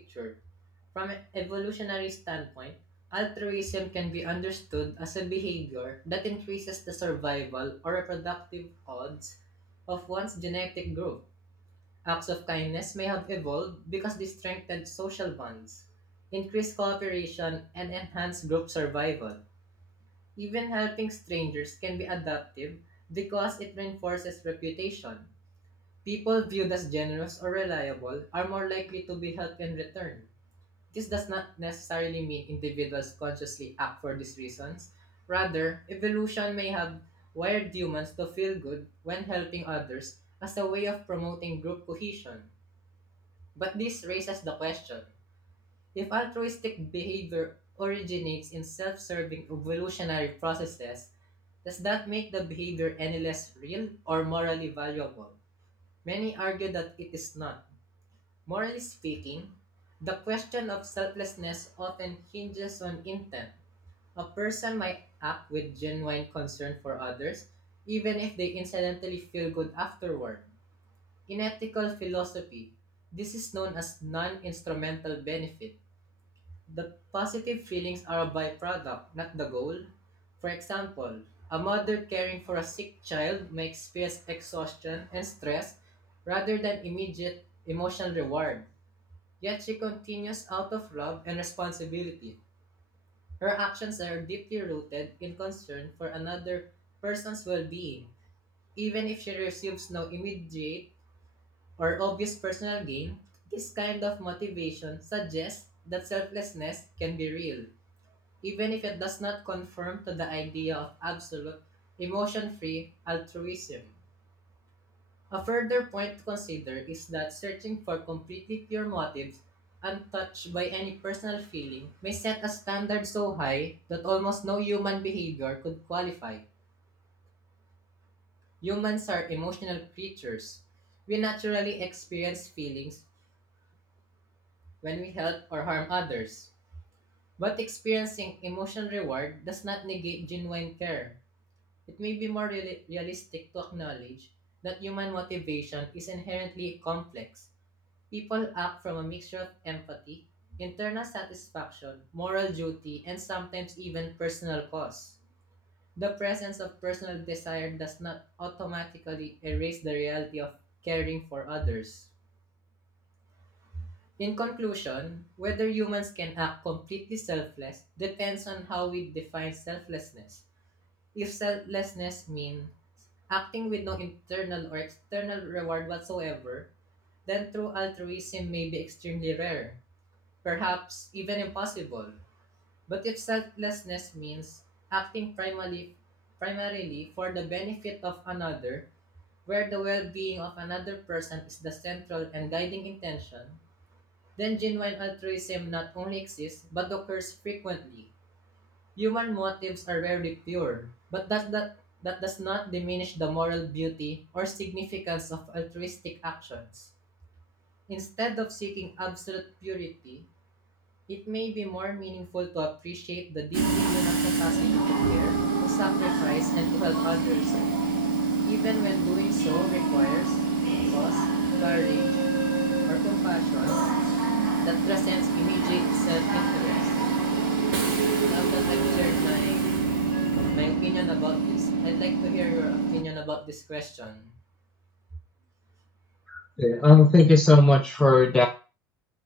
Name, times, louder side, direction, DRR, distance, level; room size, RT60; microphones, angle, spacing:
voice 1, 0.9-2.7 3.1-9.3 9.9-11.2 12.0-15.8 16.3-19.4 20.4-22.8 23.1-25.3 26.1-30.2 30.9-34.8 35.3-37.0 37.3-40.1 40.4-42.4 43.6-45.0 46.0-47.5 47.8-50.9 51.7-55.3 56.0-56.9 57.1-57.5 58.5-59.5 60.0-63.5 64.2-65.0 65.2-67.4 67.9-70.4 71.3-72.6 73.1-75.7 76.7-76.9 77.1-79.9 80.4-81.2 81.5-85.6 86.3-87.3 87.7-88.6 89.4-92.3 93.4-96.6 97.0-98.1 98.8-100.8 101.8-103.2 103.5-105.6 105.9-107.7 108.4-111.5 112.0-113.8 115.3-119.3 119.8-126.4 128.6-130.6 131.1-132.9 134.8-136.5 137.4-141.1 142.0-143.2 143.5-144.2 144.6-147.2 148.1-149.8 150.1-150.2 150.6-155.1 156.0-160.5 160.8-162.0 164.2-170.2 171.2-172.7 173.3-174.8 175.1-176.6 177.3-179.7 180.4-182.1 182.9-184.5 184.9-185.8 186.4-188.8 189.5-193.6 194.4-198.0 199.0-201.6 202.0-205.9 206.2-206.6 207.9-210.2 211.1-214.7 215.1-217.5 218.5-220.4 220.9-221.2 221.6-222.2 222.9-223.9 224.6-226.9 228.2-229.6 230.5-234.3, right 3 dB, 25° right, 2 dB, 0.9 m, -34 dB
Train / Subway metro underground, 213.5-233.0, right 4 dB, 75° right, 0.6 m, -25 dB
voice 2, 236.3-238.5, left 3 dB, 5° left, 0 dB, 0.3 m, -17 dB
2.3 x 2.1 x 2.6 m, 0.31 s
figure-of-eight pair, 75°, 12 cm